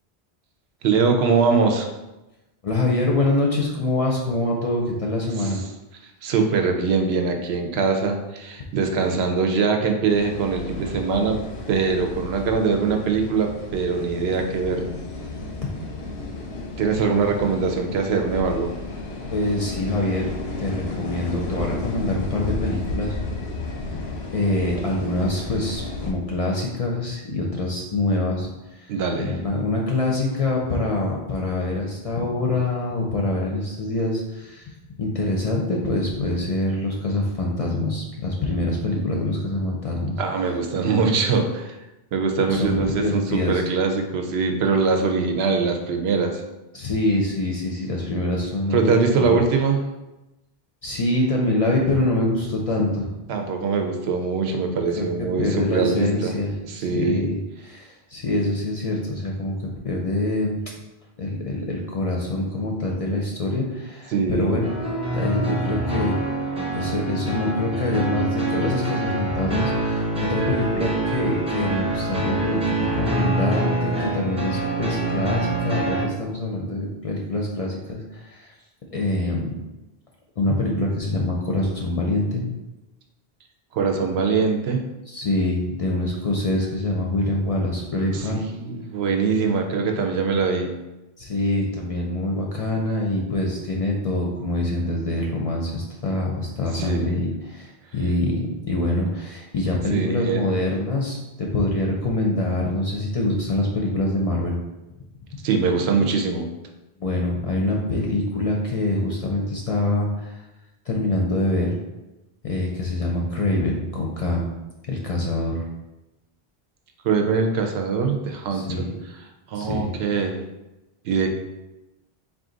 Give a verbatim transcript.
Leo, ¿cómo vamos? Hola Javier, buenas noches, ¿cómo vas? ¿Cómo va todo? ¿Qué tal la semana? Súper bien, bien aquí en casa, descansando ya que empiece con el fin de semana, pero con unas ganas de ver una película, pero ni idea qué verme. ¿Tienes alguna recomendación que hacerme o algo? Pues sí, Javier, te recomiendo, te voy a recomendar un par de películas, eh, algunas pues como clásicas y otras nuevas. Dale. Una, una clásica para, para ver a esta hora o para ver en estos días interesante, pues puede ser Los Cazafantasmas, las primeras películas de Los Cazafantasmas, Ah, me gustan que mucho, me gustan mucho, son muy entonces son súper divertidas. clásicos, sí, pero las originales, las primeras. Sí, sí, sí, sí, las primeras son ¿Pero muy te has visto la divertidas. última? Sí, también la vi, pero no me gustó tanto. Tampoco me gustó mucho, me pareció Creo que muy pierde la surrealista. esencia. Sí, Sí, sí, eso sí es cierto. O sea, como que pierde el, el- el corazón como tal de la historia. Pero sí. bueno, ahí yo creo que eso, eso no creo que haya más de todas las cazafantasmas. Otra película que, que me gustaría como recomendarte, que también es pues, clásica, ya que estamos hablando de películas clásicas. eh, una película que se llama Corazón Valiente. Corazón valiente. Sí, de un escocés que se llama William Wallace Braveheart. Sí, buenísima, creo que también ya me la vi. Sí, también muy bacana y pues tiene todo, como dicen, desde el romance hasta, hasta sangre Sí, y, y, y bueno, y ya sí. películas modernas, te podría recomendar, no sé si te gustan las películas de Marvel. Sí, me gustan muchísimo. Bueno, hay una película que justamente estaba terminando de ver eh, que se llama Craven con K, El Cazador. Kraven el cazador, The Hunter. Sí, Ok. sí. ¿Y de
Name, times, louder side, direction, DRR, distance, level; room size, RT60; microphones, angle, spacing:
voice 1, 0.8-1.9 5.4-5.5 6.2-11.4 11.7-15.0 16.8-18.7 28.9-29.4 40.2-41.8 42.1-46.4 48.7-49.8 53.3-56.3 56.7-57.2 64.1-64.6 83.7-84.8 88.1-90.7 96.7-97.1 99.9-100.5 105.4-106.5 117.0-118.6 119.5-120.4 121.0-121.3, right 5 dB, 80° right, 4 dB, 0.8 m, -22 dB
voice 2, 2.6-5.6 19.3-20.3 20.6-23.2 24.3-34.7 35.0-40.2 42.5-43.6 46.7-49.4 50.8-53.1 54.9-59.5 59.8-60.6 61.2-64.7 65.1-66.2 66.7-78.5 78.9-79.6 80.4-82.4 85.1-88.4 91.2-104.6 107.0-110.4 110.9-111.8 112.4-114.5 114.9-115.7 118.5-118.9 119.5-119.9, left 2 dB, 45° left, -2 dB, 0.5 m, -25 dB
sound 1, 10.1-26.1, left 3 dB, 90° left, 0.8 m, -33 dB
sound 2, 64.6-76.1, right 2 dB, 10° right, 0.5 m, -25 dB
3.9 x 2.4 x 3.7 m, 1.0 s
omnidirectional pair, 1.0 m